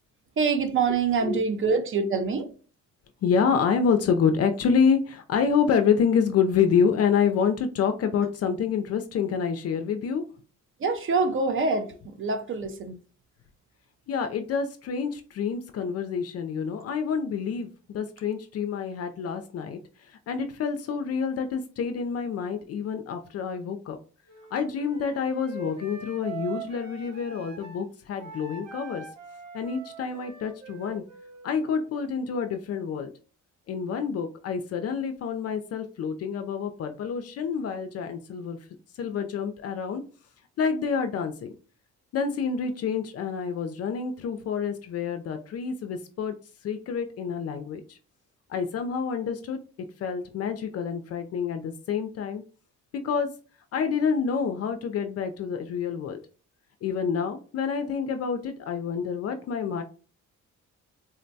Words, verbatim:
Hey, good morning. I'm doing good. You tell me. Yeah, I'm also good. Actually, I hope everything is good with you, and I want to talk about something interesting. Can I share with you? Yeah, sure. Go ahead. Love to listen. Yeah, it's a strange dreams conversation, you know. I won't believe the strange dream I had last night, and it felt so real that it stayed in my mind even after I woke up. I dreamed that I was walking through a huge library where all the books had glowing covers, and each time I touched one, I got pulled into a different world. In one book, I suddenly found myself floating above a purple ocean while giant silver, silver jumped around like they are dancing. Then scenery changed, and I was running through forest where the trees whispered secret in a language. I somehow understood it felt magical and frightening at the same time because I didn't know how to get back to the real world. Even now, when I think about it, I wonder what my ma-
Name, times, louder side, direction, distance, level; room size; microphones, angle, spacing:
voice 1, 0.4-2.5 10.8-13.0, right 4 dB, 45° right, 0.5 m, -25 dB
voice 2, 3.2-10.2 14.1-24.0 24.5-29.1 29.5-31.0 31.4-33.1 33.7-38.6 39.0-40.0 40.6-41.5 42.1-46.3 46.6-48.0 48.5-49.6 50.0-52.4 53.0-53.3 53.7-56.2 56.8-59.8, left 6 dB, 55° left, 0.4 m, -27 dB
Wind instrument woodwind instrument, 24.3-27.8 28.2-31.9, right 5 dB, 80° right, 0.8 m, -42 dB
3.7 x 2.1 x 2.6 m
cardioid pair, 90°, 30 cm